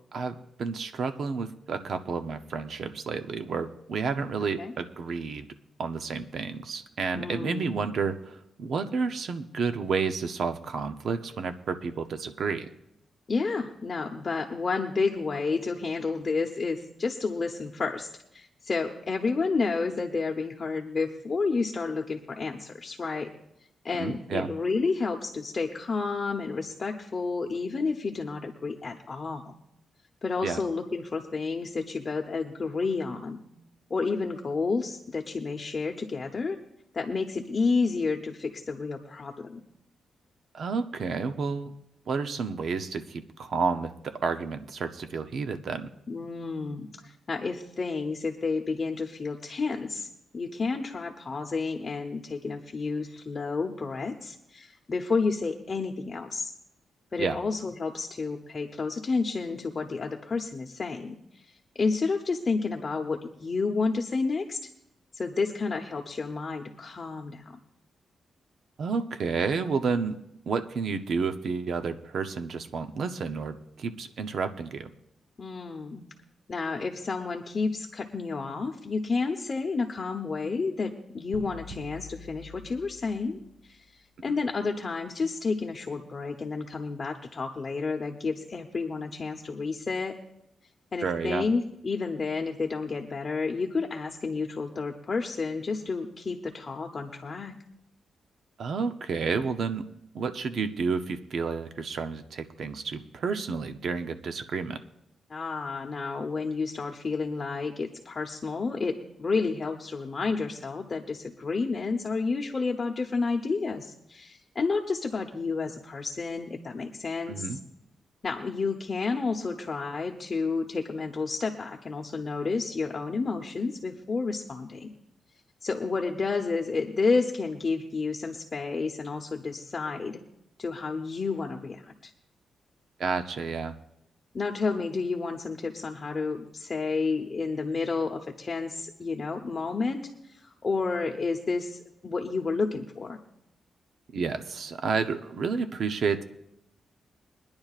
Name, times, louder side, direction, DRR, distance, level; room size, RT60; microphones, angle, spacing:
voice 1, 0.1-5.5 5.8-12.7 23.9-24.5 30.4-30.6 40.5-41.7 42.1-45.9 57.2-57.4 68.8-70.2 70.5-74.9 91.0-91.5 98.6-99.8 100.1-104.8 117.3-117.6 133.0-133.7 144.1-146.2, right 5 dB, 65° right, 8 dB, 0.7 m, -30 dB
voice 2, 7.1-7.7 13.3-23.3 23.8-29.6 30.2-33.4 33.9-36.6 36.9-39.6 46.1-50.1 50.3-56.5 57.1-64.6 65.1-67.5 75.4-76.1 76.5-90.1 90.9-97.6 105.3-117.6 118.2-124.9 125.6-130.2 130.6-132.1 134.3-143.2, left 4 dB, 35° left, 2 dB, 0.9 m, -30 dB
sound 1, 81.3-83.4, left 1 dB, 45° right, 1.7 m, -45 dB
23.5 x 10.5 x 2.4 m, 0.81 s
cardioid pair, 105°, 0 cm